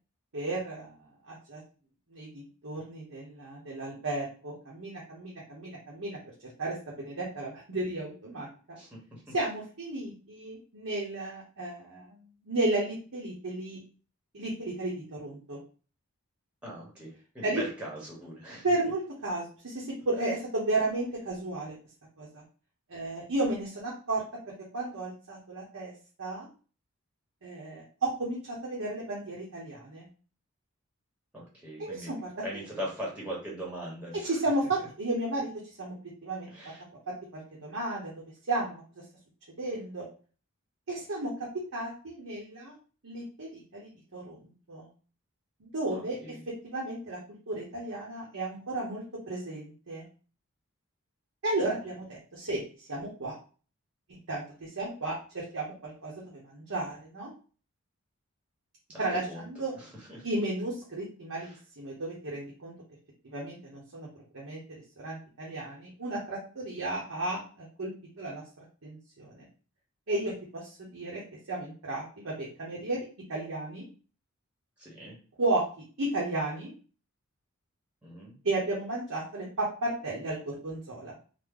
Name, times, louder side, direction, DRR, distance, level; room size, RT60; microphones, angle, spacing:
voice 1, 0.3-1.0 1.3-1.6 2.1-6.2 6.6-8.5 9.3-13.8 14.3-15.6 17.4-17.6 18.6-21.7 22.2-22.4 22.9-25.9 26.2-26.5 27.4-30.1 31.8-32.6 34.1-35.5 35.8-36.5 37.3-39.0 39.6-40.0 40.9-42.7 43.0-44.9 45.6-46.2 46.6-47.2 47.5-50.0 51.4-52.6 52.9-53.3 54.3-57.3 59.0-59.7 60.2-62.7 63.2-64.1 64.3-64.6 65.0-67.9 68.2-68.4 68.8-69.5 70.1-71.2 71.5-73.0 73.3-73.8 75.4-75.6 76.0-76.7 78.4-81.1, right 2 dB, 70° right, -4 dB, 0.9 m, -33 dB
voice 2, 8.8-9.3 16.6-18.7 31.3-32.1 32.4-34.4 36.5-36.8 45.9-46.4 51.6-51.9 58.9-59.5 59.7-60.2 61.4-61.6 74.8-75.2 78.0-78.3, equal, 5° right, -4 dB, 0.9 m, -41 dB
3.3 x 2.1 x 3.6 m, 0.38 s
head